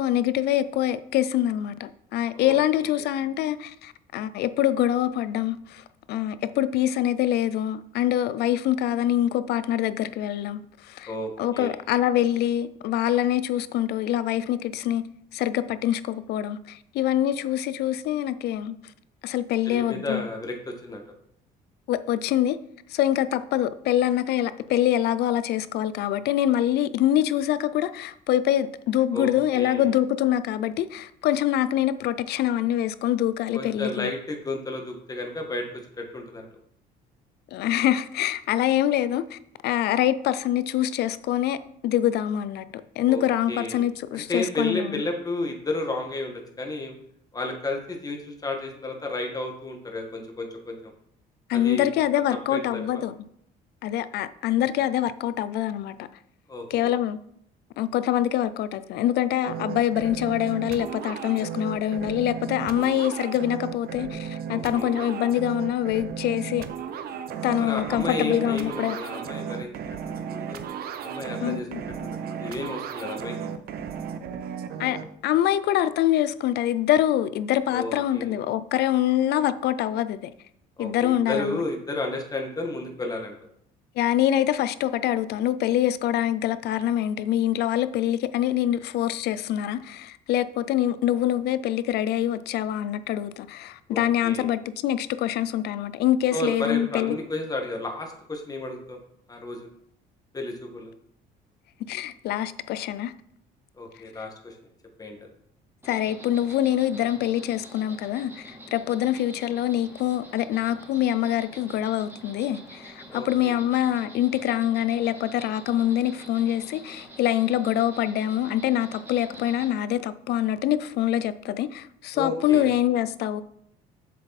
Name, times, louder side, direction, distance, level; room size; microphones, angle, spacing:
voice 1, 0.0-11.1 11.4-15.0 15.3-18.8 19.2-20.3 21.9-22.6 22.9-34.1 37.5-42.6 43.0-45.0 51.5-53.1 53.8-55.9 56.7-57.2 57.8-66.7 67.4-69.0 71.4-71.8 74.8-75.0 75.2-80.3 80.8-81.6 84.0-97.2 101.9-103.1 105.9-123.4, left 12 dB, 75° left, 0.6 m, -25 dB
voice 2, 11.1-11.8 19.6-21.0 29.1-29.9 33.5-35.6 36.0-36.5 43.1-43.8 44.1-46.9 47.3-50.8 51.5-51.9 52.5-53.0 56.5-56.9 64.5-64.9 67.6-69.7 70.1-70.6 71.0-71.7 72.0-73.3 77.7-78.4 80.8-83.3 93.9-94.5 96.3-99.0 99.3-99.7 100.3-100.9 103.8-104.6 105.0-105.2 113.1-113.5 122.1-122.7, left 2 dB, 20° left, 1.8 m, -32 dB
sound 1, 59.4-75.0, right 7 dB, 65° right, 0.8 m, -34 dB
Insect, 105.8-119.7, right 1 dB, 15° right, 3.0 m, -46 dB
7.5 x 6.9 x 4.2 m
cardioid pair, 110°, 17 cm